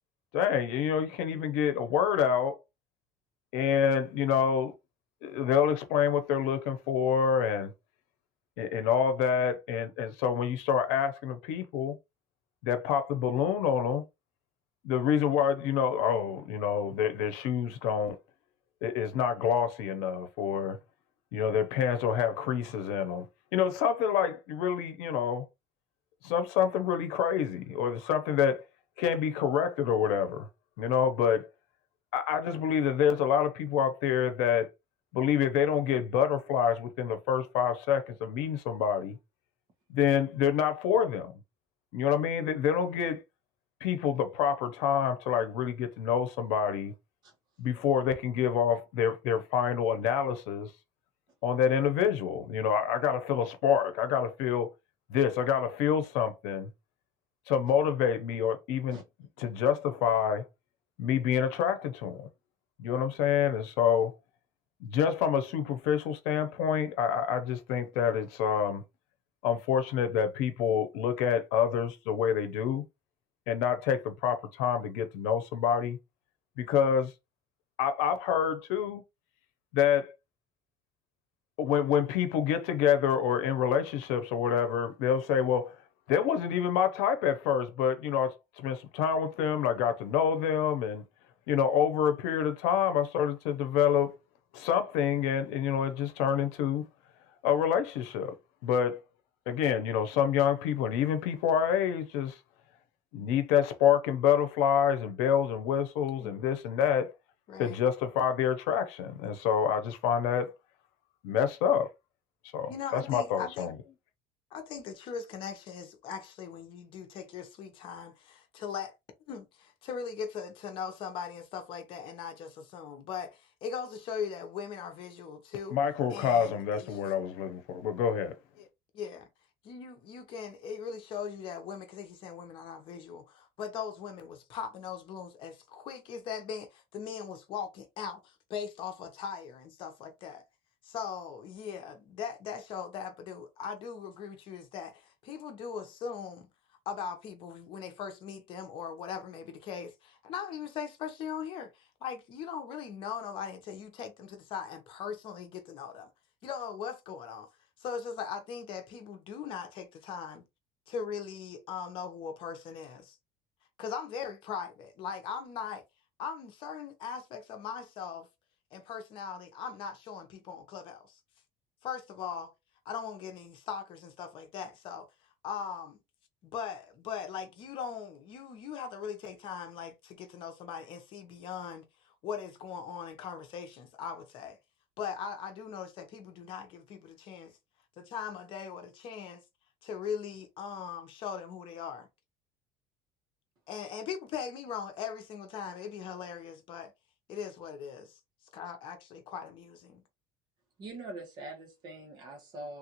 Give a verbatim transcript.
Dang, you know, you can't even get a word out, and you know, they'll explain what they're looking for and and, and all that, and and so when you start asking the people that pop the balloon on them, the reason why you know, oh, you know, their their shoes don't it- it's not glossy enough, or you know, their pants don't have creases in them. You know, something like really, you know, some something really crazy, or something that can be corrected or whatever. You know, but I, I just believe that there's a lot of people out there that believe if they don't get butterflies within the first five seconds of meeting somebody, then they're not for them. You know what I mean? They, they don't get people the proper time to like really get to know somebody before they can give off their their final analysis on that individual. You know, I, I got to feel a spark. I got to feel this. I got to feel something to motivate me or even to justify me being attracted to them. You know what I'm saying? And so, just from a superficial standpoint, I, I I just think that it's um, unfortunate that people look at others the way they do and not take the proper time to get to know somebody. Because I, I've heard too that when when people get together or in relationships or whatever, they'll say, "Well, that wasn't even my type at first, but you know, I spent some time with them and I got to know them, and you know, over a period of time, I started to develop something, and, and you know, it just turned into a relationship." But again, you know, some young people and even people our age just need that spark and butterflies and bells and whistles and this and that to Right. justify their attraction, and so I just find that messed up. You So know, I that's my think I thoughts think on it. I think the truest connection is actually when you do take your sweet time to let to really get to, to know somebody and stuff like that and not just assume. But it goes to show you that women are visual too. And Microcosm, that's the word I was looking for. But go ahead. Y- Yeah, you you you can. It really shows you that women, because they keep saying women are not visual, but those women was popping those balloons as quick as that man. The man was walking out based off attire and stuff like that. So yeah, that that showed that. But do I do agree with you is that people do assume about people when they first meet them or whatever may be the case. And I would even say, especially on here, like you don't really know nobody until you take them to the side and personally get to know them. You don't know what's going on. So it's just like I think that people do not take the time to really um know who a person is. Cause I'm very private. Like I'm not I'm certain aspects of myself and personality I'm not showing people on Clubhouse. First of all, I don't want to get any stalkers and stuff like that. So um but but like you don't you you have to really take time like to get to know somebody and see beyond what is going on in conversations, I would say. But I, I do notice that people do not give people the chance, the time of day or the chance to really um show them who they are. And and people peg me wrong every single time. It'd be hilarious, but it is what it is. It's kind of actually quite amusing. You know the saddest thing I saw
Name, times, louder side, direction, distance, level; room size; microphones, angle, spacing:
voice 1, 0.3-2.6 3.5-4.7 5.2-7.7 8.6-12.0 12.6-14.0 14.8-18.2 18.8-20.8 21.3-23.3 23.5-25.5 26.2-28.6 29.0-30.5 30.8-31.5 32.1-34.7 35.1-39.2 39.9-41.3 41.9-43.2 43.8-46.9 47.6-50.7 51.4-54.7 55.1-56.7 57.5-59.0 59.4-60.4 61.0-62.2 62.8-64.1 64.8-68.8 69.4-72.8 73.5-76.0 76.6-77.1 77.8-79.0 79.7-80.1 81.6-85.8 86.1-91.0 91.5-94.1 94.5-96.9 97.4-98.3 98.6-99.0 99.5-102.4 103.1-107.1 107.6-110.5 111.2-111.9 112.5-113.7 125.7-128.3, left 8 dB, 85° left, 0.7 m, -27 dB
voice 2, 107.5-107.8 112.7-113.8 114.5-118.9 119.3-125.8 126.1-127.0 128.9-129.3 129.6-140.4 140.8-146.5 146.9-156.1 156.4-157.5 157.8-160.4 160.9-163.2 163.8-165.8 166.2-168.3 168.7-171.2 171.8-172.5 172.8-175.1 175.4-176.0 176.4-184.6 185.0-187.6 188.0-189.4 189.8-192.1 193.7-196.9 197.3-198.2 198.5-200.0, left 7 dB, 50° left, 0.9 m, -40 dB
voice 3, 200.8-202.8, right 2 dB, 40° right, 1.3 m, -43 dB
3.3 x 2.5 x 2.9 m
cardioid pair, 155°, 11 cm